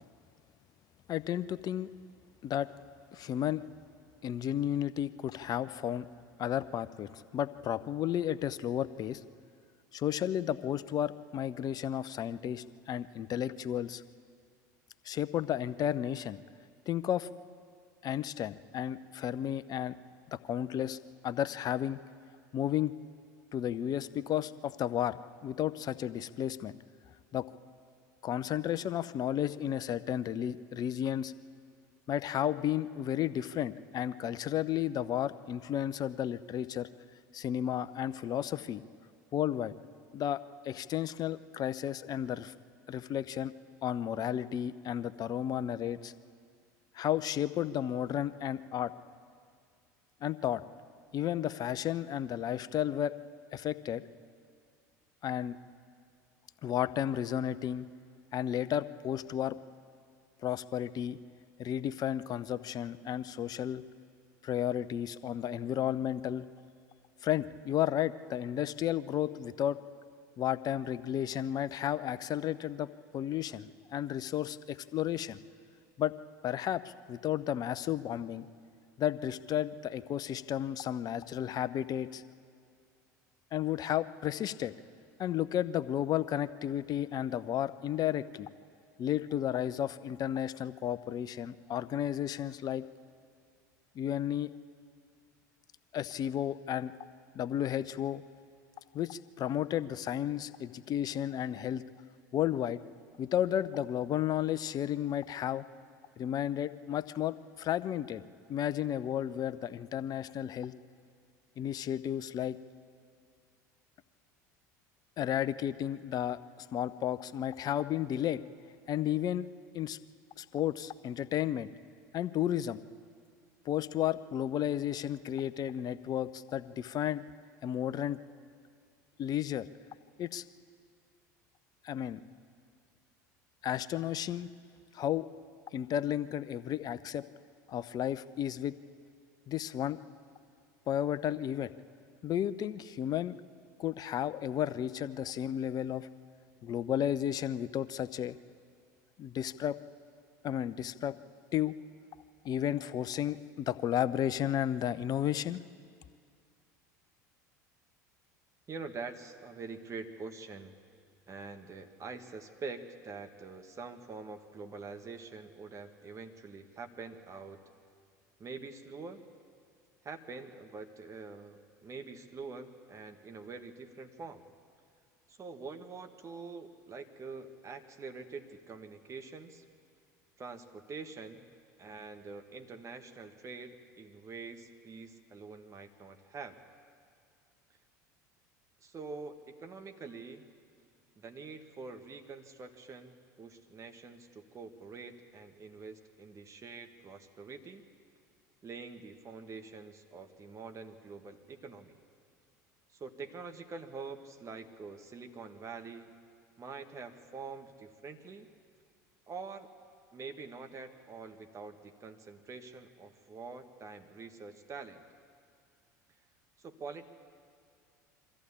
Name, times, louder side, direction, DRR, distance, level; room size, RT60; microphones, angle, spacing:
voice 1, 1.1-1.9 2.4-2.7 3.1-3.6 4.2-6.0 6.4-9.2 9.9-14.0 15.0-16.4 16.9-17.3 18.0-19.9 20.3-21.0 21.2-22.0 22.5-22.9 23.5-26.7 27.3-27.5 28.2-31.3 32.1-36.9 37.3-38.8 39.3-39.7 40.1-42.5 42.9-43.5 43.8-46.1 46.9-48.9 50.2-50.6 51.1-53.1 53.5-54.0 55.2-55.6 56.6-57.9 58.3-59.6 60.4-61.2 61.6-63.8 64.4-66.4 67.2-69.8 70.4-75.4 76.0-76.1 76.4-78.5 79.0-82.2 83.5-84.7 85.2-88.5 89.0-92.8 93.9-94.5 95.9-96.9 97.3-98.2 98.9-101.8 102.3-102.8 103.2-105.6 106.2-108.2 108.5-110.7 111.6-112.6 115.2-118.4 118.9-119.5 119.7-120.0 120.4-121.7 122.1-122.8 123.6-127.2 127.6-128.2 129.2-129.6 130.2-130.4 131.8-132.2 133.6-134.5 134.9-135.3 135.7-137.2 137.7-138.7 139.5-140.0 140.9-141.7 142.2-143.4 143.8-146.1 146.6-148.4 149.2-149.8 150.4-151.1 151.5-151.7 152.4-155.6, left 11 dB, 40° left, 14 dB, 0.7 m, -33 dB
voice 2, 158.7-160.7 161.3-167.6 168.4-169.2 170.0-174.5 175.3-179.6 180.4-181.5 181.8-186.6 188.8-190.4 191.2-197.8 198.6-202.0 202.9-206.1 206.6-208.5 209.3-209.7 210.1-215.0 216.6-217.0, right 4 dB, 30° right, 6 dB, 1.7 m, -45 dB
23.0 x 14.5 x 8.6 m, 2.3 s
hypercardioid pair, 70°, 10 cm